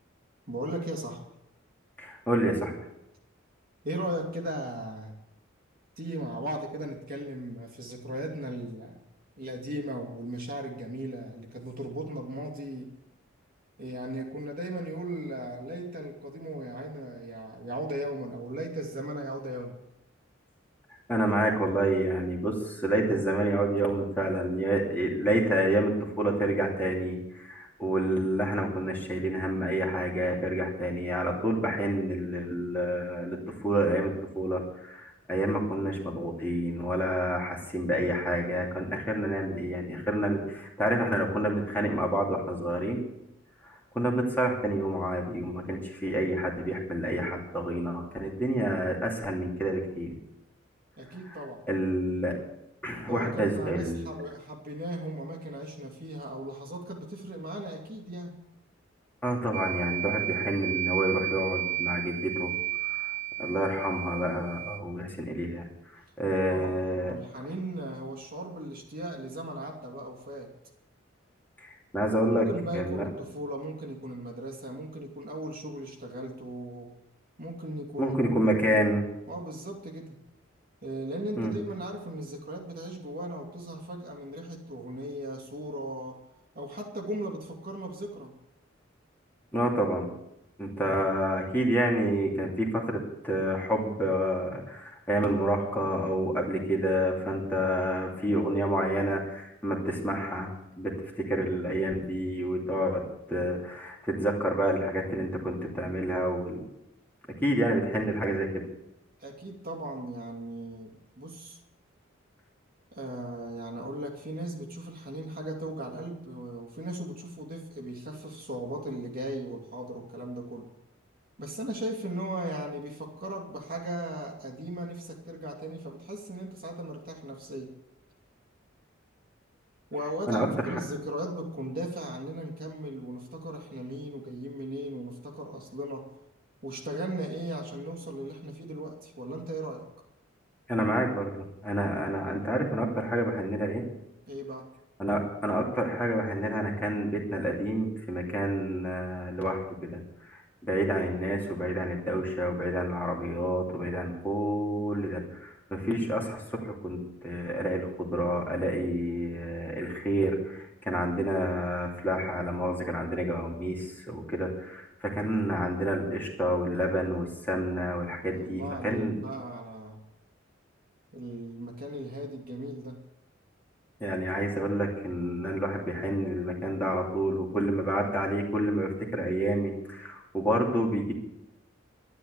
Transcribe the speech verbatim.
بقول لك ايه يا صاحبي؟ قول لي يا صاحبي. ايه رأيك كده؟ تيجي مع بعض كده نتكلم في ذكرياتنا ال- القديمة والمشاعر الجميلة اللي كانت بتربطنا بماضي. يعني كنا دايما يقول ليت القديم يعين- يع- يعود يوما، او ليت الزمن يعود يوما. انا معاك والله، يعني بص، ليت الزمان يعود يوم فعلا، يا- ليت ايام الطفوله ترجع تاني، واللي احنا ما كناش شايلين هم اي حاجه ترجع تاني. على طول بحن لل- لل- للطفوله، ايام الطفوله، ايام ما كناش مضغوطين ولا حاسين باي حاجه. كان اخرنا نعمل ايه؟ يعني اخرنا ن- تعرف احنا لو كنا بنتخانق مع بعض واحنا صغيرين كنا بنتصالح تاني يوم عادي، وما كانش في اي حد بيحمل لاي حد ضغينه. كانت الدنيا اسهل من كده بكتير. اكيد طبعا. الواحد أماكن مع ناس ال... حب حبيناهم، أماكن عشنا فيها، أو لحظات كانت بتفرق معانا، أكيد يعني. اه طبعا، يعني الواحد بيحن ان هو يروح يقعد مع جدته، الله يرحمها بقى او يحسن اليها. اه، هو آه. الحنين هو الشعور بالاشتياق لزمن عدى بقى وفات. انا عايز اقول ممكن لك بقى يكون ان الطفولة، ممكن يكون المدرسة، ممكن يكون أول شغل اشتغلته، ممكن ممكن يكون يكون. مكان. اه، بالظبط كده. إيه، لأن أنت مم. دايما عارف إن الذكريات بتعيش جوانا وبتظهر فجأة من ريحة أغنية، صورة، أو حتى جملة بتفكرنا بذكرى. اه طبعا. انت اكيد يعني كان في فترة آه، حب، آه، ايام المراهقة او قبل كده، فانت في اغنية معينة لما بتسمعها بتفتكر الايام دي وتقعد آه، تتذكر بقى الحاجات اللي انت كنت بتعملها وال... اكيد يعني بتحن لحاجة زي كده. أكيد طبعا يعني. بص، آه يعني أقول لك، في ناس بتشوف الحنين حاجة توجع القلب، وفي ناس بتشوفه دفء بيخفف صعوبات اللي جاي والحاضر والكلام ده كله. بس انا شايف ان هو يعني بيفكرك بحاجة قديمة نفسك ترجع تاني، فبتحس ان انت ساعتها مرتاح نفسيا. واوقات انا على اكتر فكرة حق. الذكريات بتكون دافع عننا نكمل ونفتكر احنا مين وجايين منين، ونفتكر اصلنا واشتغلنا ايه عشان نوصل للي احنا فيه دلوقتي. ولا انت ايه رأيك؟ انا معاك برضو. انا انا انت عارف انا اكتر حاجة بحن لها ايه؟ ايه بقى؟ انا انا اكتر حاجة بحن لها، انا كان بيتنا القديم في مكان آه، لوحده كده، بعيد عن الناس وبعيد عن الدوشة وبعيد عن العربيات وبعيد عن كل ده. مفيش. أصحى الصبح كنت ألاقي الخضرة، ألاقي آه، الخير. كان عندنا فلاحة، لا مؤاخذة، كان عندنا جواميس وكده، فكان عندنا القشطة واللبن والسمنة والحاجات دي، الله عليك فكان بقى على المكان الهادي الجميل ده. يعني عايز أقول لك إن الواحد بيحن للمكان ده على طول، وكل ما بعدي عليه كل ما بفتكر أيامي، وبرضه بيجي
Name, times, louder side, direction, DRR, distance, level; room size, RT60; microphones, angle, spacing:
voice 1, 0.5-1.3 3.8-5.1 6.0-9.0 9.4-12.9 13.8-19.8 51.0-51.6 53.1-58.4 66.5-70.5 72.3-76.9 77.4-78.8 79.3-80.2 80.8-86.2 86.5-88.4 109.2-111.6 112.9-120.7 121.4-127.7 129.9-136.1 136.6-139.9 144.3-144.7 168.3-170.0 171.1-173.0, right 1 dB, 50° right, 0 dB, 2.6 m, -37 dB
voice 2, 2.0-2.7 21.1-33.4 33.6-43.0 43.6-50.1 51.7-52.4 52.8-54.0 59.2-62.5 62.9-63.1 63.4-65.7 66.2-67.1 71.6-72.5 72.7-73.0 78.0-79.0 81.4-81.5 89.5-90.1 90.6-106.7 107.4-108.5 130.3-130.7 140.7-141.3 141.6-143.8 145.0-150.0 150.3-169.2 174.0-181.1, right 1 dB, 10° left, -1 dB, 2.9 m, -29 dB
sound 1, 59.5-64.8, right 18 dB, 80° right, 1.7 m, -32 dB
12.0 x 11.0 x 8.1 m, 0.86 s
head